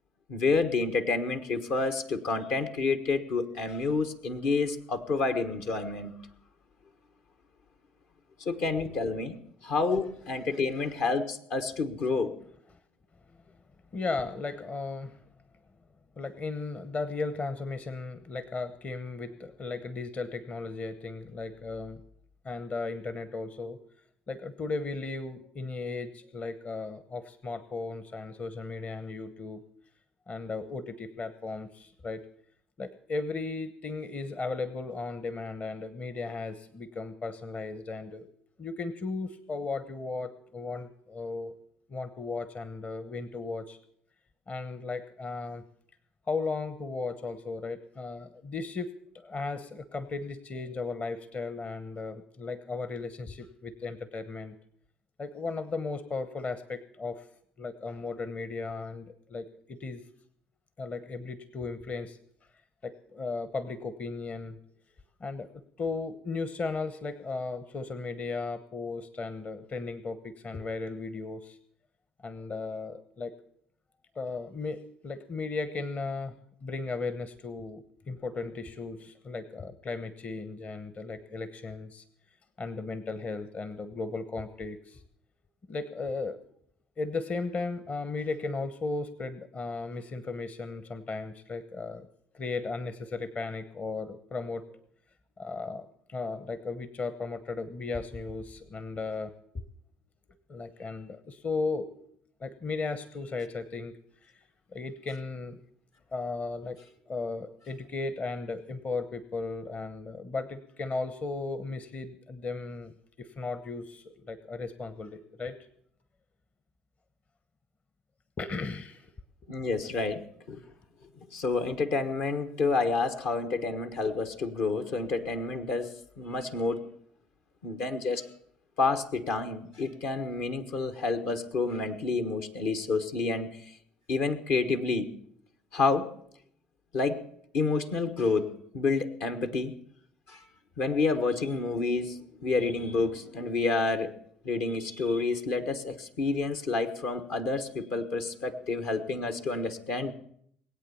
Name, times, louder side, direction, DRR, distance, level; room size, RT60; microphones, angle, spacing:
voice 1, 0.3-6.2 8.4-12.3 119.5-120.6 121.3-126.8 127.6-128.3 128.8-133.5 134.1-135.1 135.7-136.1 136.9-137.2 137.5-139.8 140.3-140.4 140.8-144.1 144.4-150.1, left 3 dB, 65° left, 7 dB, 1.5 m, -29 dB
voice 2, 13.9-15.2 16.2-22.0 22.4-23.8 24.3-29.6 30.3-32.2 32.8-38.3 38.6-41.5 41.9-43.8 44.5-45.6 46.3-54.6 55.2-57.3 57.6-60.0 60.8-62.2 62.8-64.6 65.2-65.5 65.8-71.6 72.2-73.3 74.1-76.3 76.6-82.0 82.6-85.0 85.7-86.4 87.0-92.1 92.3-94.6 95.4-99.6 100.5-101.9 102.4-103.9 104.2-104.4 104.7-105.6 106.1-106.8 107.1-115.6 118.4-119.1 119.6-119.7 120.6-120.7, left 3 dB, 40° left, 13 dB, 1.1 m, -36 dB
20.0 x 8.6 x 7.1 m, 0.66 s
hypercardioid pair, 60°, 4 cm